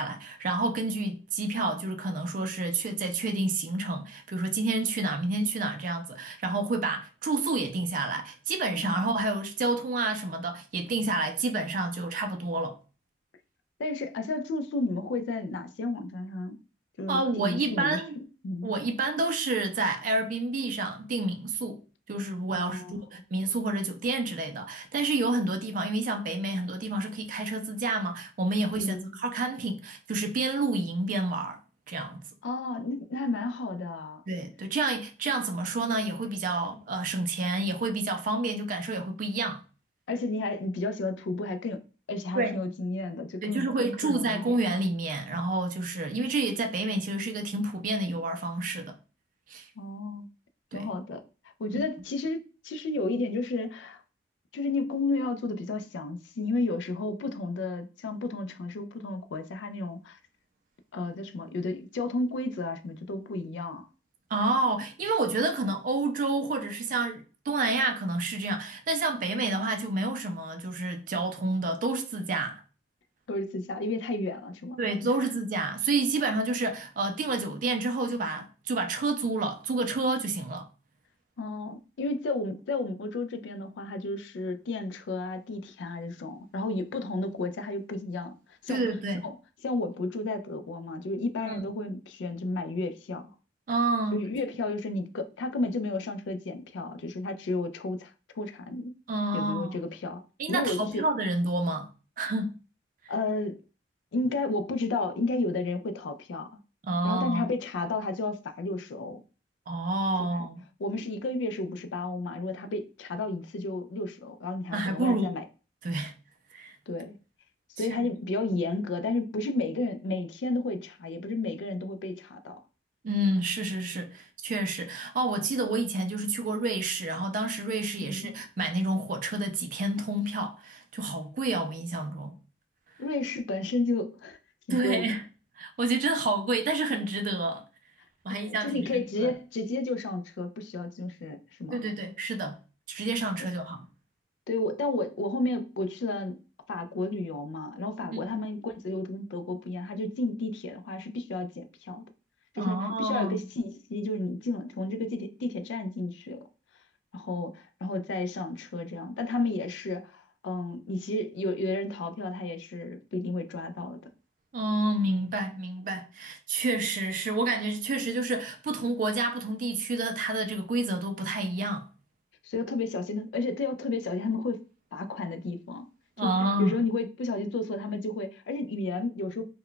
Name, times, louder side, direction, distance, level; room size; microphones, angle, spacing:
voice 1, 0.0-12.8 17.1-18.1 18.6-21.8 22.1-31.6 31.9-32.2 34.3-39.6 42.3-42.6 43.4-49.0 49.5-49.7 50.7-50.9 51.7-51.8 64.3-72.6 74.8-80.7 88.7-89.3 91.5-91.6 93.7-94.3 99.1-99.8 100.4-101.9 102.2-102.5 106.8-107.5 109.7-110.6 114.7-115.3 115.8-116.1 116.5-116.8 117.8-118.0 123.0-132.4 134.7-135.2 135.6-137.6 138.2-139.3 141.7-142.6 142.9-143.9 148.1-148.4 152.6-153.4 164.5-171.9 176.2-176.8, right 2 dB, 45° right, 0.4 m, -29 dB
voice 2, 13.8-16.6 17.0-18.0 18.4-18.7 22.5-22.9 28.8-29.1 32.4-34.2 40.1-41.8 42.1-44.6 49.8-50.3 50.7-51.2 51.6-54.0 54.5-60.2 60.9-63.8 73.3-74.8 81.4-88.3 88.6-88.8 89.2-89.4 89.6-93.3 94.1-98.9 99.3-100.2 100.5-101.0 103.1-103.6 104.1-106.6 107.0-109.2 110.2-110.5 110.8-115.4 116.9-117.2 117.8-122.6 128.0-128.4 133.0-134.4 134.7-135.2 138.3-141.8 144.5-146.4 146.7-152.0 152.5-156.4 157.1-164.0 172.4-174.6 174.9-175.9 176.2-179.4, left 2 dB, 75° left, 0.4 m, -32 dB
2.2 x 2.1 x 3.7 m
head